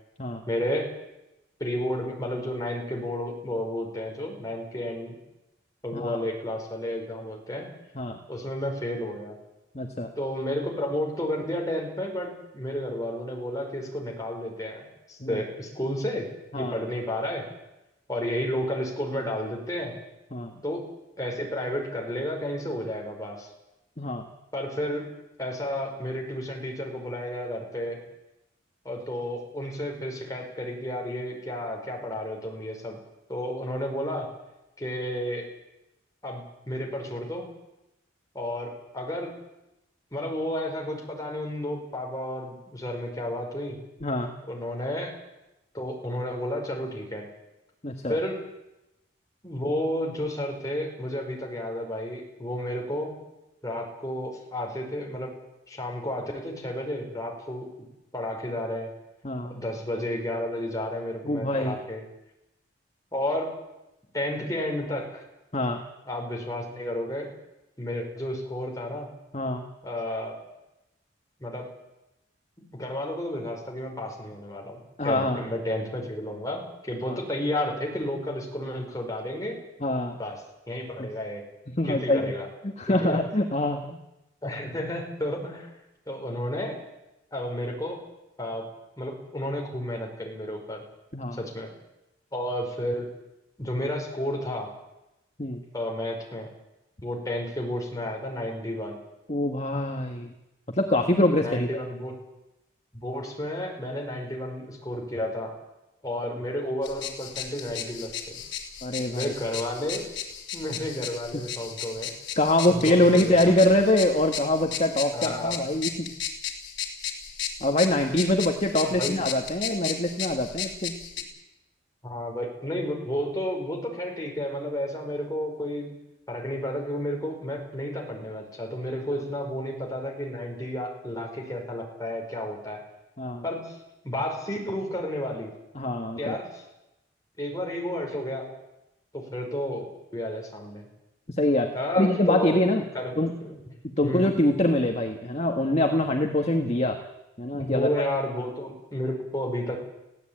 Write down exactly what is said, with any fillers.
हाँ। मेरे pre board में, मतलब जो नाइन्थ के बोर्ड वो होते हैं, जो नाइन्थ के एंड वो वाले हाँ। क्लास वाले एग्जाम होते हैं, हाँ। उसमें मैं फेल हो गया। अच्छा। तो मेरे को प्रमोट तो कर दिया टेंथ में, बट मेरे घर वालों ने बोला कि इसको निकाल देते हैं हम्म। से- स्कूल से, ये पढ़ हाँ। नहीं पा रहा है, और यही लोकल स्कूल में डाल देते हैं, हाँ। तो ऐसे प्राइवेट कर लेगा, कहीं से हो जाएगा पास। हाँ। पर फिर ऐसा, मेरे ट्यूशन टीचर को बुलाया गया घर पे, और तो उनसे फिर शिकायत करी कि यार ये क्या क्या पढ़ा रहे हो तुम ये सब। तो उन्होंने बोला कि अब मेरे पर छोड़ दो, और अगर, मतलब वो ऐसा कुछ पता नहीं उन लोग पापा और सर में क्या बात हुई, हाँ। उन्होंने तो उन्होंने बोला चलो ठीक है। अच्छा। फिर वो जो सर थे, मुझे अभी तक याद है भाई, वो मेरे को रात को आते थे, मतलब शाम को आते थे छह बजे, रात को पढ़ा के जा रहे हैं, हाँ। दस बजे ग्यारह बजे जा रहे हैं मेरे को ओ मैथ भाई। पढ़ा के। और टेंथ के एंड तक हाँ। आप विश्वास नहीं करोगे, मेरा जो स्कोर था ना, हाँ। अ, मतलब घर वालों को तो विश्वास था कि मैं पास नहीं होने वाला हूँ टेंथ में, हाँ। मैं टेंथ में फेल होऊंगा, कि वो तो हाँ। तैयार थे कि लोकल स्कूल में इसको डालेंगे, हाँ। बस यहीं पढ़ेगा ये, खेती सही। करेगा, ठीक है। हाँ। तो तो उन्होंने अ, मेरे को अ, मतलब उन्होंने खूब मेहनत करी मेरे ऊपर, हाँ। सच में। और फिर जो मेरा स्कोर था हम्म। मैथ में, वो टेंथ के बोर्ड्स में आया था नाइन्टी वन। ओ भाई, मतलब काफी प्रोग्रेस करी नाइन्टी है। वन बोर्ड्स में मैंने नाइन्टी वन स्कोर किया था, और मेरे ओवरऑल परसेंटेज नाइन्टी प्लस थे। अरे मेरे भाई। घर वाले मेरे घर वाले भी शॉक्ड हो गए कहाँ वो फेल होने की तैयारी कर रहे थे और कहाँ बच्चा टॉप कर रहा भाई। हाँ। अब भाई नाइनटीज में तो बच्चे टॉप लिस्ट में आ भाई, जाते हैं, मेरिट लिस्ट में आ जाते हैं इससे। हाँ भाई, नहीं वो वो तो वो तो खैर ठीक है, मतलब ऐसा मेरे को कोई फर्क नहीं पड़ता, क्योंकि मेरे को, मैं नहीं था पढ़ने में अच्छा, तो मेरे को इतना वो नहीं पता था कि नाइन्टी ला के कैसा लगता है, क्या होता है। पर हाँ। बात सी प्रूव करने वाली, हाँ कि यार करेक्ट। एक बार ईगो हर्ट हो गया, तो फिर तो भी आ जाए सामने। सही यार। और हाँ, जैसे तो बात ये भी है ना, कर तुम तुमको जो हम्म ट्यूटर मिले भाई है ना, उनने अपना हंड्रेड परसेंट दिया है ना, कि वो अगर। यार, वो तो मेरे को अभी तक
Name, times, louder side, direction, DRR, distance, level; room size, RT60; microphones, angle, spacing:
voice 1, 0.5-0.9 1.6-5.2 5.8-7.7 8.3-9.4 10.2-16.3 16.6-17.5 18.1-19.9 20.6-20.9 21.2-23.5 24.5-25.1 25.4-28.0 28.9-33.0 33.3-34.3 34.8-35.5 36.2-37.5 38.3-39.3 40.1-43.8 44.4-45.1 45.7-47.3 48.1-48.4 49.4-53.1 53.6-55.3 55.7-57.7 58.1-58.9 59.4-62.0 63.1-63.5 64.1-65.2 66.1-67.3 67.8-69.1 69.8-70.4 71.4-71.7 72.7-79.6 80.2-80.4 80.7-81.4 81.8-82.5 82.9-83.2 84.4-85.7 86.1-86.8 87.3-88.0 88.4-88.7 89.0-90.8 91.3-91.7 92.3-93.1 93.6-94.7 95.7-96.5 97.0-99.0 101.4-102.2 102.9-105.5 106.0-108.4 109.1-110.0 110.5-112.1 112.6-113.4 115.1-115.6 118.8-119.1 122.0-125.9 126.3-132.8 133.4-133.8 134.0-135.5 136.2-136.6 137.4-138.5 139.1-140.9 141.7-142.6 142.9-143.6 144.0-144.3 147.5-149.8, left 1 dB, 20° left, 0 dB, 5.2 m, -31 dB
voice 2, 5.9-6.2 7.9-8.2 9.7-10.1 15.2-15.4 16.5-16.7 20.3-20.5 24.0-24.2 44.0-44.3 47.8-48.2 59.2-59.6 61.2-61.8 65.5-65.8 69.3-69.7 75.0-75.4 77.1-77.2 79.8-80.2 81.0-81.1 81.8-82.3 82.8-84.0 91.1-91.4 95.4-95.6 99.3-100.3 100.7-101.7 108.8-109.3 111.3-111.4 112.4-116.1 117.6-120.9 133.2-133.4 135.7-136.4 141.4-142.8 143.2-143.3 144.0-147.0 147.4-148.1, left 1 dB, 35° left, 3 dB, 1.6 m, -24 dB
sound 1, 106.8-121.2, left 8 dB, 80° left, 3.7 m, -35 dB
22.5 x 16.5 x 8.9 m, 0.94 s
head